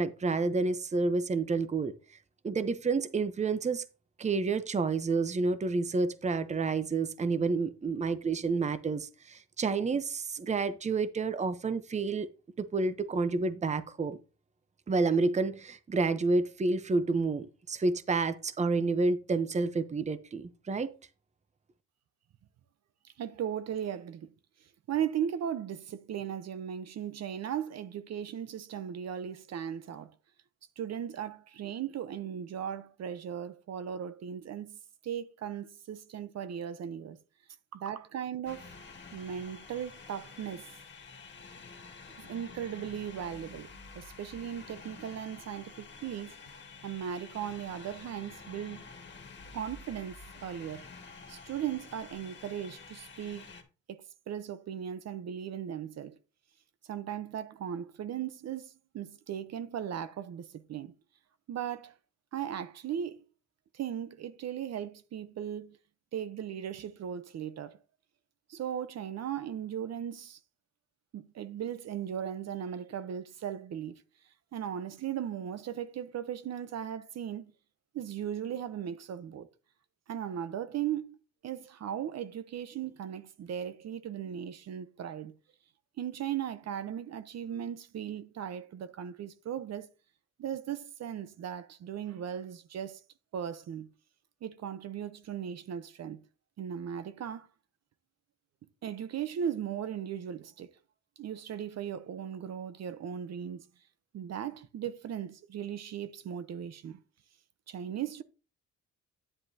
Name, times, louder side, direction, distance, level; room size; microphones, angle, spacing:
voice 1, 0.0-1.9 2.4-3.8 4.2-12.3 12.6-14.2 14.9-20.9, right 3 dB, 25° right, 0.7 m, -29 dB
voice 2, 23.0-24.3 24.6-30.1 30.8-37.2 37.7-38.7 39.1-40.7 42.2-43.7 43.9-46.4 46.8-48.8 49.5-50.9 51.3-53.5 53.9-56.1 56.8-60.9 61.5-62.0 62.3-63.2 63.7-65.8 66.1-67.8 68.5-70.4 71.1-74.0 74.5-77.5 77.9-79.5 80.1-81.2 81.4-85.3 86.0-89.9 90.4-93.0 93.3-93.9 94.4-96.2 96.6-97.5 98.8-100.7 101.2-103.7 104.1-107.0 107.7-108.2, right 9 dB, 60° right, 0.8 m, -37 dB
sound 1, 38.5-53.6, left 4 dB, 35° left, 2.0 m, -49 dB
9.9 x 7.6 x 2.7 m
cardioid pair, 90°, 30 cm